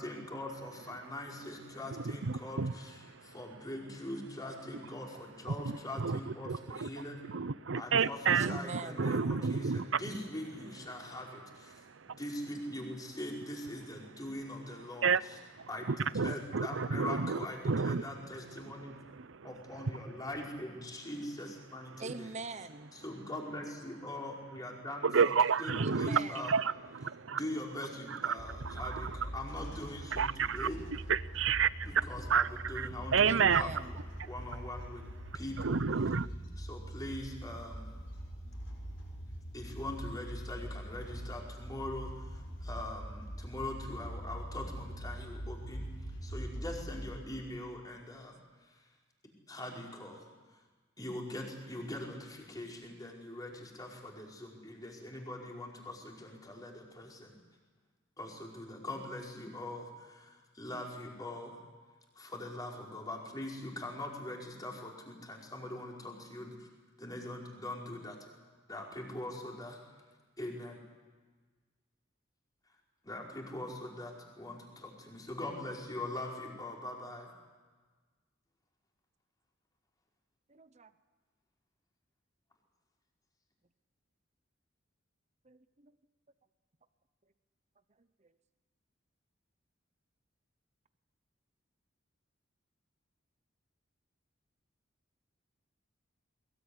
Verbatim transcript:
trusting God for finances, trusting God for breakthroughs, trusting God for jobs, trusting God for healing. I prophesy in the name of Jesus. This week you shall have it. This week you will say, this is the doing of the Lord. I declare that miracle, I declare that testimony upon your life in Jesus' mighty name. Amen. So God bless you all. We are done. Please uh, do your best to uh, I'm not doing so today because I've been doing our Amen. one-on-one with people. So please, um, if you want to register, you can register tomorrow. Um, tomorrow too, I will, I will talk to Mom Time. He will open. So you can just send your email and uh, how do you call? You will get you will get a notification. Then you register for the Zoom. If there's anybody who want to also join, you can let the person also do that. God bless you all. Love you all for the love of God. But please, you cannot register for two times. Somebody want to talk to you. The next one, don't do that. There are people also that, amen. There are people also that want to talk to me. So God bless you. I love you all. Bye-bye.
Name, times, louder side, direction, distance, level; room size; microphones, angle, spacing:
voice 1, 0.0-7.2 7.7-11.7 12.2-15.4 15.7-18.9 19.4-22.3 22.9-25.3 25.6-26.5 27.3-30.8 31.8-33.7 34.2-35.1 35.3-35.8 36.6-37.9 39.5-45.9 46.2-48.4 48.6-48.9 49.5-50.2 50.5-50.6 51.0-57.4 58.2-61.5 62.2-66.7 67.0-68.2 68.7-69.8 70.4-70.8 73.0-77.3, left 1 dB, 20° left, 5.2 m, -42 dB
voice 2, 1.9-2.7 3.1-3.3 5.5-6.9 7.3-10.0 11.7-12.2 15.0-15.2 15.5-17.4 17.6-18.1 18.6-19.5 25.0-27.4 28.1-28.4 28.6-29.1 30.1-30.7 31.1-33.6 35.6-36.3, right 6 dB, 75° right, 0.7 m, -31 dB
voice 3, 8.4-9.2 22.0-22.9 25.8-26.4 33.2-33.9 80.5-80.9 85.4-85.9, right 3 dB, 35° right, 0.9 m, -43 dB
sound 1, 28.4-47.2, equal, 80° left, 6.4 m, -43 dB
22.0 x 22.0 x 9.9 m
head